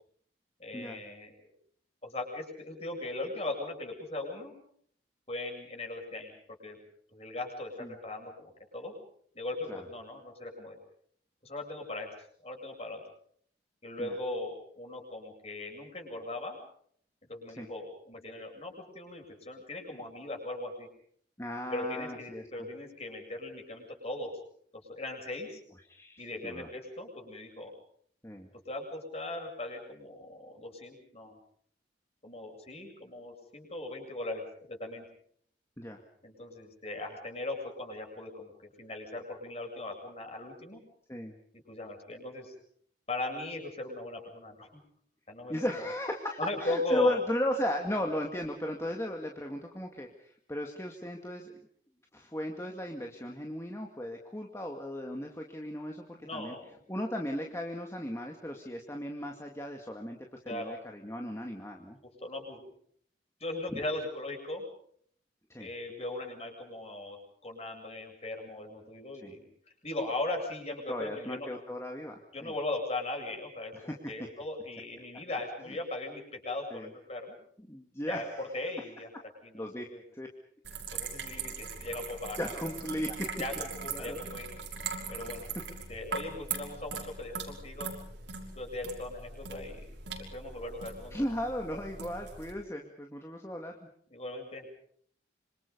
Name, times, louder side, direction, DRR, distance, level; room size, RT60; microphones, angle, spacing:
voice 1, 0.6-1.4 2.0-4.5 5.3-6.3 6.6-6.8 7.1-8.9 9.3-10.8 11.4-12.1 12.4-13.0 13.8-16.6 17.3-20.9 21.7-24.3 24.7-25.6 26.2-27.7 28.7-31.4 32.2-35.0 36.2-40.8 41.5-42.5 43.1-44.8 45.3-45.9 46.4-47.2 56.1-56.8 60.5-60.8 62.0-62.7 63.4-64.6 65.6-69.5 69.8-71.5 72.3-77.4 78.1-79.1 79.4-80.0 80.9-82.8 83.4-84.5 85.1-85.5 85.9-87.9 88.6-89.9 90.2-91.2 91.7-91.8 94.1-94.7, left 2 dB, 35° left, 2 dB, 7.7 m, -38 dB
voice 2, 21.4-22.7 26.0-26.7 28.2-28.5 35.8-36.0 41.1-41.3 45.5-51.6 52.1-56.0 56.3-56.5 56.9-62.0 63.7-63.8 65.5-65.7 69.2-69.3 70.9-72.5 73.7-73.9 76.7-76.9 77.7-78.7 79.5-79.9 80.1-80.3 82.4-83.3 83.9-84.2 91.1-93.9, left 1 dB, 15° left, 2 dB, 2.2 m, -36 dB
sound 1, 80.6-92.5, right 5 dB, 90° right, 5.8 m, -40 dB
26.5 x 26.5 x 5.4 m, 0.63 s
head